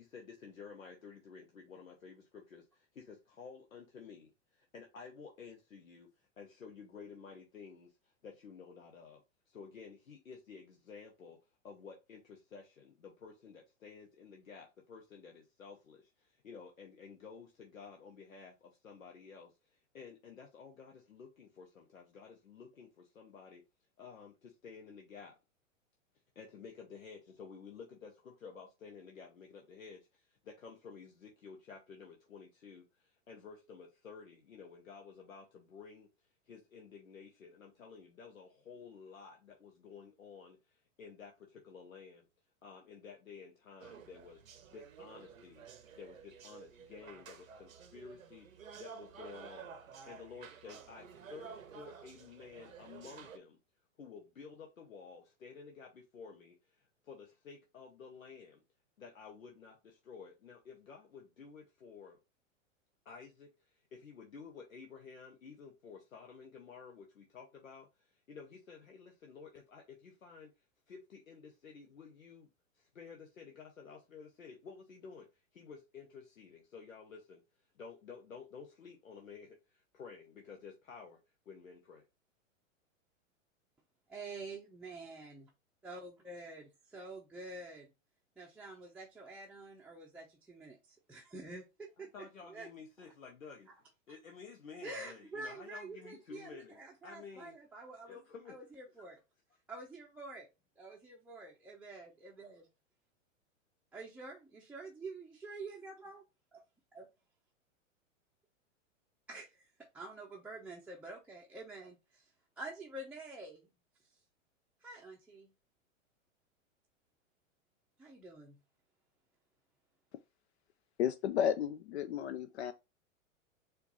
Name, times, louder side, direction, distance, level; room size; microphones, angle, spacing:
voice 1, 0.0-11.4 11.6-23.6 24.0-25.4 26.3-36.1 36.5-42.3 42.6-48.5 48.7-53.6 54.0-58.6 59.0-62.2 63.0-70.5 70.9-72.5 72.7-75.3 75.5-77.4 77.7-81.2 81.5-82.0 92.0-93.7 94.1-97.6 98.1-98.5, left 5 dB, 85° left, 1.0 m, -52 dB
sound 1, 43.8-53.4, right 6 dB, 85° right, 0.9 m, -52 dB
voice 2, 84.1-85.5 85.8-87.9 88.4-92.1 92.4-92.7 94.8-98.2 98.5-99.2 99.7-100.5 100.8-102.7 103.9-106.2 106.5-106.6 106.9-107.1 109.3-109.7 109.9-112.2 112.6-113.7 114.8-115.5 118.0-118.6, right 2 dB, 5° right, 0.6 m, -48 dB
voice 3, 121.0-122.7, left 9 dB, 55° left, 0.5 m, -33 dB
4.5 x 2.5 x 3.9 m
hypercardioid pair, 110°, 39 cm